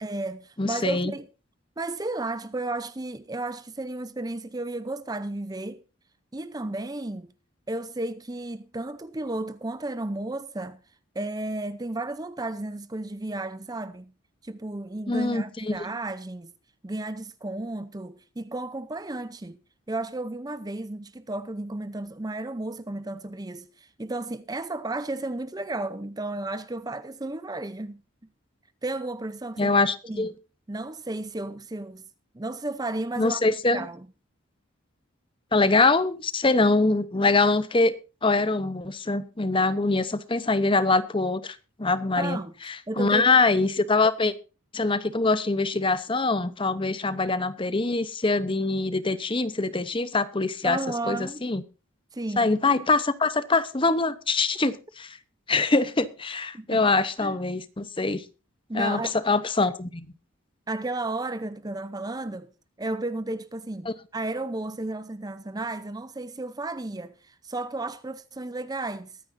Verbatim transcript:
Não Mas eu sei. sei, mas sei lá, tipo, eu acho que eu acho que seria uma experiência que eu ia gostar de viver. E também eu sei que tanto o piloto quanto a aeromoça é, tem várias vantagens nessas coisas de viagem, sabe? Tipo, em Hum, ganhar entendi. viagens, ganhar desconto e com acompanhante. Eu acho que eu vi uma vez no TikTok alguém comentando, uma aeromoça comentando sobre isso. Então, assim, essa parte ia ser muito legal. Então, eu acho que eu faria, super faria. Tem alguma profissão que você Eu fala acho assim? que, Não sei se eu, se eu, não sei se eu faria, mas não eu sei acho se é- legal. tá legal, sei não, legal não, porque, ó, era uma moça, me dá agonia, só de pensar em viajar de um lado pro outro, Ave Maria. Não, eu tô querendo. Mas eu tava pensando aqui, como eu gosto de investigação, talvez trabalhar na perícia de detetive, ser detetive, sabe, policial, essas coisas Aham, assim. Sai, sim. vai, passa, passa, passa, vamos lá. Eu acho, talvez, não sei. É Não, uma opção, é a- uma opção também. aquela hora que eu, que eu tava falando, é, eu perguntei, tipo assim, aeromoça e relações internacionais, eu não sei se eu faria. Só que eu acho profissões legais.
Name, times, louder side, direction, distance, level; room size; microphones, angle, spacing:
voice 1, 0.0-1.3 1.8-5.8 6.3-7.3 7.7-10.8 11.1-14.1 14.4-16.5 16.8-19.6 19.9-28.0 28.8-29.7 30.0-30.3 30.7-32.0 32.3-33.4 33.7-34.1 42.2-42.5 42.9-43.4 50.6-51.4 52.1-52.5 54.6-54.7 56.5-56.9 57.2-57.4 58.7-59.2 60.7-62.5 62.8-69.2, right 2 dB, 20° right, 0.6 m, -33 dB
voice 2, 0.6-1.1 15.1-15.8 29.6-30.3 33.2-33.8 35.5-37.9 38.2-42.4 42.7-44.3 44.7-50.8 51.1-51.6 52.4-55.2 55.5-58.2 58.7-59.0 59.3-60.1 63.9-64.0, left 3 dB, 25° left, 0.8 m, -24 dB
22.5 x 9.6 x 2.6 m
head